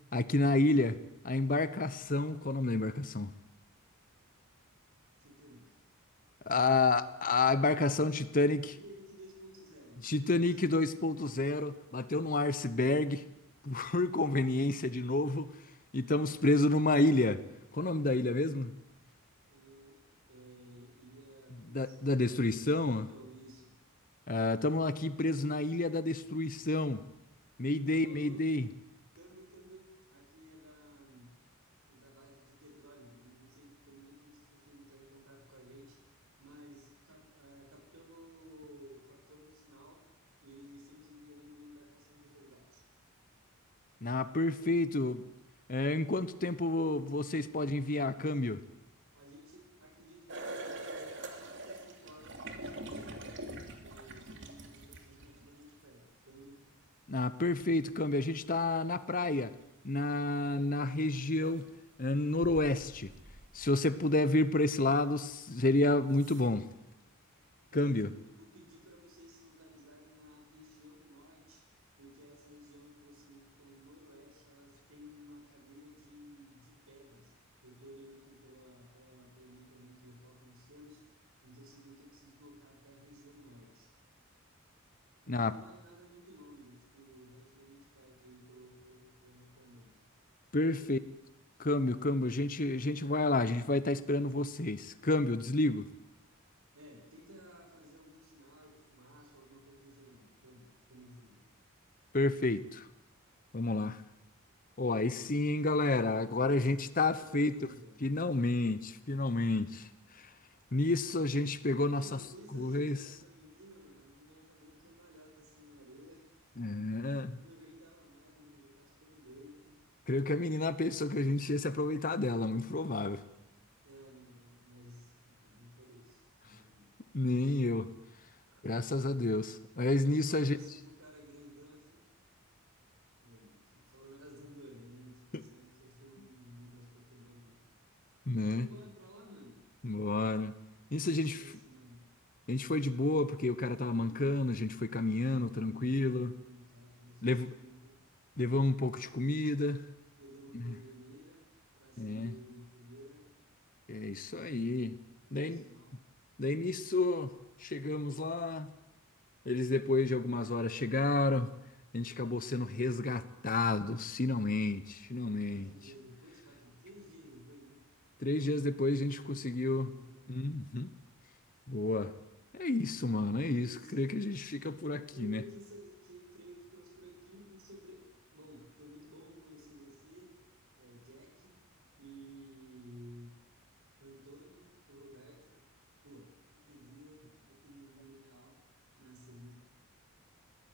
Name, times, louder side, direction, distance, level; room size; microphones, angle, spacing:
voice 1, 0.1-1.0 1.2-3.3 6.5-8.7 10.0-13.2 13.6-15.5 15.9-17.4 17.7-18.7 21.7-23.1 24.3-27.0 27.6-28.7 44.0-45.2 45.7-48.6 57.1-59.5 59.8-61.7 62.0-63.1 63.5-66.7 67.7-68.1 85.3-85.5 90.5-91.0 91.6-95.9 102.1-102.9 103.5-104.0 104.8-107.6 108.0-109.9 110.1-110.3 110.7-112.2 112.5-113.0 116.6-117.3 120.1-123.2 127.1-127.9 128.6-130.6 138.3-138.7 139.8-140.5 140.9-141.4 142.5-146.3 147.2-147.5 148.4-149.8 150.5-150.8 152.0-152.3 153.9-155.0 155.3-155.6 156.4-157.3 157.6-158.7 159.4-161.5 161.9-165.7 168.2-169.9 170.3-170.9 171.7-172.1 172.5-175.4, left 2 dB, 40° left, 1.0 m, -30 dB
voice 2, 5.2-5.8 8.4-10.8 16.0-16.6 19.5-20.0 20.3-23.7 27.9-28.5 29.1-31.3 31.9-36.0 36.4-40.0 40.4-42.9 49.1-56.6 67.7-68.1 68.4-71.6 72.0-77.3 77.6-81.0 81.4-83.9 85.2-90.0 90.8-91.1 96.7-101.4 106.4-108.0 111.9-116.3 117.0-119.8 123.8-126.9 128.5-129.0 130.2-132.0 133.2-137.6 138.5-139.6 141.0-142.0 145.3-148.0 150.2-151.5 151.7-153.3 155.2-156.0 165.5-167.8 169.2-170.3 173.5-174.2 175.1-180.4 180.8-181.6 182.0-183.3 184.0-185.7 186.0-188.6 189.0-189.5, equal, 75° right, 6.2 m, -55 dB
sound 1, 50.3-55.6 57.6-57.7 60.5-60.6 61.4-61.7 62.3-64.0 64.5-64.6 65.5-65.6 66.1-66.4, right 2 dB, 55° right, 3.0 m, -44 dB
22.0 x 17.0 x 9.5 m
head